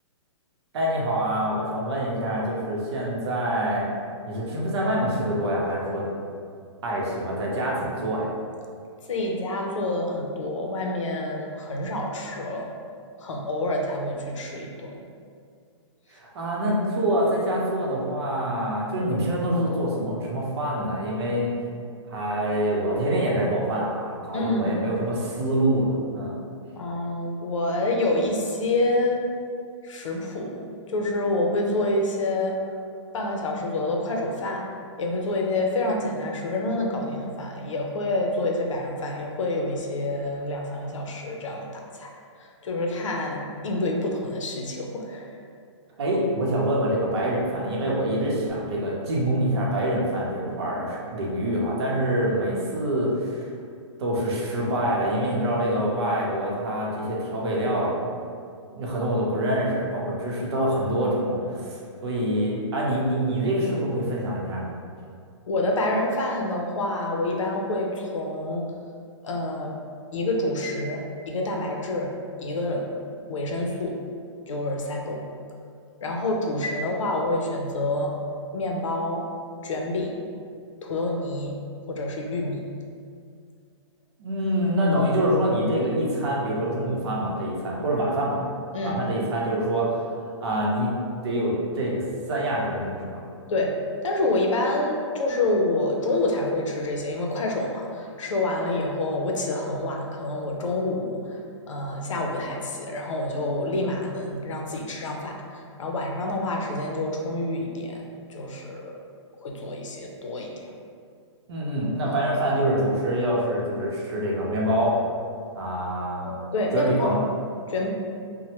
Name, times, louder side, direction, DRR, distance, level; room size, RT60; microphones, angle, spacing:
voice 1, 0.7-3.9 4.3-6.1 6.8-8.3 16.1-21.5 22.1-26.4 46.0-53.4 54.0-57.9 58.7-64.7 84.2-88.4 88.8-90.0 90.4-90.9 91.2-92.0 92.3-93.2 111.5-115.0 115.5-116.3 116.7-117.2, right 1 dB, 60° right, -3 dB, 0.8 m, -25 dB
voice 2, 9.1-12.7 13.2-15.0 24.3-24.8 26.8-29.2 29.8-32.6 33.1-34.7 35.0-42.1 42.4-45.4 65.5-68.7 69.2-69.8 70.1-72.1 72.4-72.9 73.3-74.0 74.5-75.2 76.0-78.2 78.5-79.2 79.6-80.3 80.8-81.5 81.8-82.6 88.7-89.0 93.5-93.7 94.0-101.4 101.7-108.0 108.3-108.9 109.4-110.7 112.0-112.1 116.2-117.2 117.7-117.9, left 2 dB, 85° left, 1 dB, 0.6 m, -27 dB
3.0 x 2.1 x 2.9 m, 2.3 s
hypercardioid pair, 145°, 16 cm